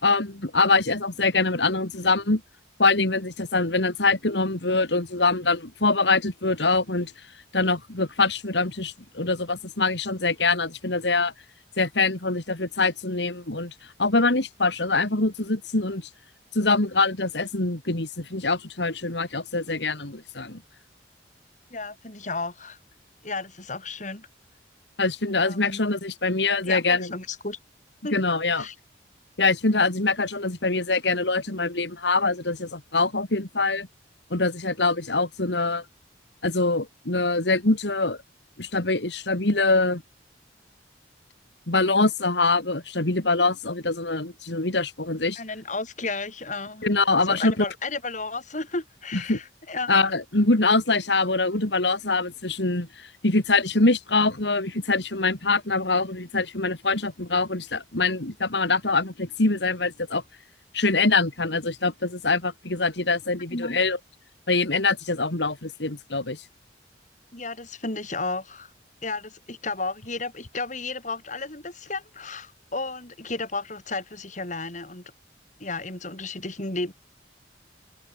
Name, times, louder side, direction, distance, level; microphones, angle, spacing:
voice 1, 0.0-2.4 2.8-7.1 7.5-11.3 11.8-13.7 14.0-16.0 16.5-20.6 25.0-27.1 28.1-28.7 29.4-33.9 34.3-35.8 36.4-38.2 38.6-40.0 41.7-45.4 46.8-47.6 49.1-49.4 49.9-52.9 53.2-60.2 60.7-64.0 64.5-66.4, left 3 dB, 75° left, 2.6 m, -24 dB
voice 2, 21.7-22.8 23.2-24.3 25.4-25.8 26.6-27.6 28.0-28.3 28.5-28.7 45.4-49.9 63.5-63.8 67.3-68.7 69.0-75.0 75.6-76.9, left 3 dB, 45° left, 4.8 m, -33 dB
head